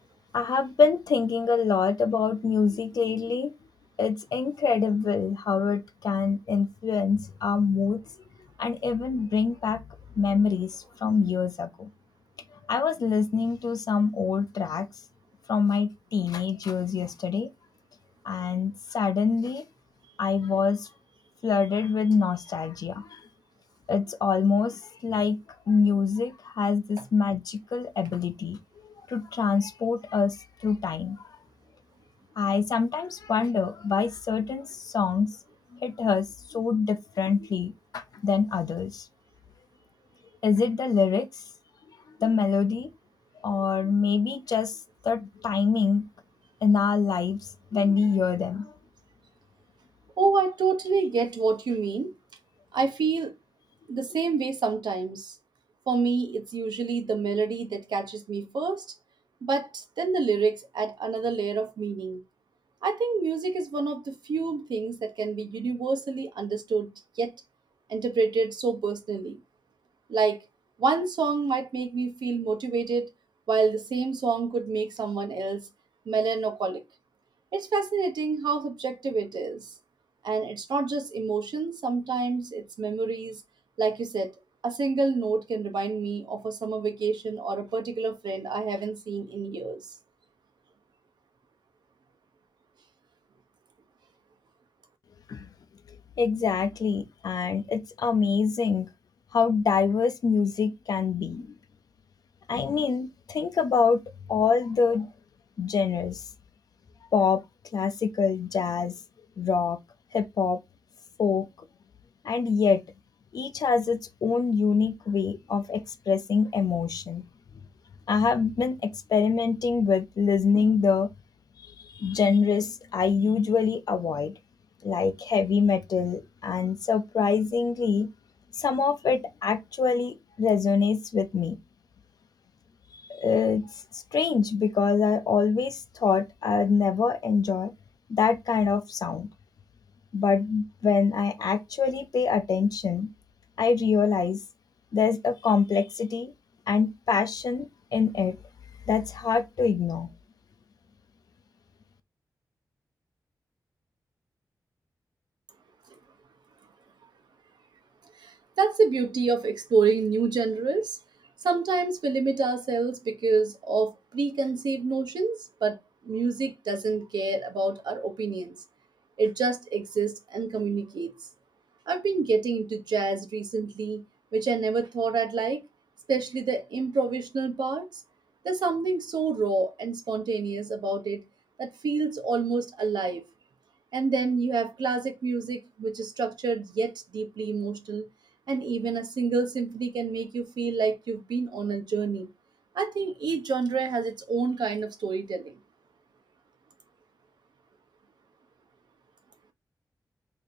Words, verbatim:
I have been thinking a lot about music lately. It's incredible how it can influence our moods and even bring back memories from years ago. I was listening to some old tracks from my teenage years yesterday, and suddenly I was flooded with nostalgia. It's almost like music has this magical ability to transport us through time. I sometimes wonder why certain songs hit us so differently than others. Is it the lyrics, the melody, or maybe just the timing in our lives when we hear them? Oh, I totally get what you mean. I feel the same way sometimes. For me, it's usually the melody that catches me first, but then the lyrics add another layer of meaning. I think music is one of the few things that can be universally understood yet interpreted so personally. Like, one song might make me feel motivated, while the same song could make someone else melancholic. It's fascinating how subjective it is. And it's not just emotions, sometimes it's memories. Like you said, a single note can remind me of a summer vacation or a particular friend I haven't seen in years. Exactly, and it's amazing how diverse music can be. I mean, think about all the genres: pop, classical, jazz, rock, hip hop, folk, and yet each has its own unique way of expressing emotion. I have been experimenting with listening the genres I usually avoid, like heavy metal, and surprisingly, some of it actually resonates with me. It's strange because I always thought I'd never enjoy that kind of sound. But when I actually pay attention, I realize there's a complexity and passion in it that's hard to ignore. That's the beauty of exploring new genres. Sometimes we limit ourselves because of preconceived notions, but music doesn't care about our opinions. It just exists and communicates. I've been getting into jazz recently, which I never thought I'd like, especially the improvisational parts. There's something so raw and spontaneous about it that feels almost alive. And then you have classic music, which is structured yet deeply emotional, and even a single symphony can make you feel like you've been on a journey. I think each genre has its own kind of storytelling.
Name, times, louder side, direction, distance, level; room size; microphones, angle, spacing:
voice 1, 0.3-3.5 4.0-8.0 8.6-9.8 10.2-11.9 12.7-14.9 15.5-17.5 18.2-19.6 20.2-20.9 21.4-23.2 23.9-25.4 25.7-28.6 29.1-30.4 30.6-31.2 32.4-35.3 35.8-39.0 40.4-41.3 42.2-42.9 43.4-44.8 45.0-46.1 46.6-47.4 47.7-48.7 95.3-95.5 96.2-98.9 99.3-101.5 102.5-104.0 104.3-105.1 105.6-106.2 107.1-107.4 107.7-108.9 109.4-109.8 110.1-110.6 111.2-111.5 112.2-112.8 113.3-117.2 118.1-121.1 121.9-124.3 124.8-128.1 128.6-131.6 132.9-133.7 134.1-137.7 138.1-139.3 140.1-143.1 143.6-144.4 144.9-146.3 146.7-148.4 148.9-150.1, left 5 dB, 60° left, 0.5 m, -25 dB
voice 2, 50.2-52.1 52.7-53.3 53.9-55.3 55.9-58.9 59.4-62.2 62.8-66.9 67.2-67.3 67.9-69.4 70.1-70.4 70.8-73.1 73.5-75.7 76.1-76.8 77.5-79.7 80.2-83.4 83.8-84.3 84.6-89.8 158.2-161.0 161.4-165.8 166.0-168.6 169.2-171.1 171.9-174.0 174.3-175.6 176.1-177.9 178.4-181.2 181.6-183.2 183.9-188.1 188.5-192.3 192.7-195.6, right 4 dB, 80° right, 0.8 m, -28 dB
2.8 x 2.6 x 4.2 m
wide cardioid pair, 175°, 7 cm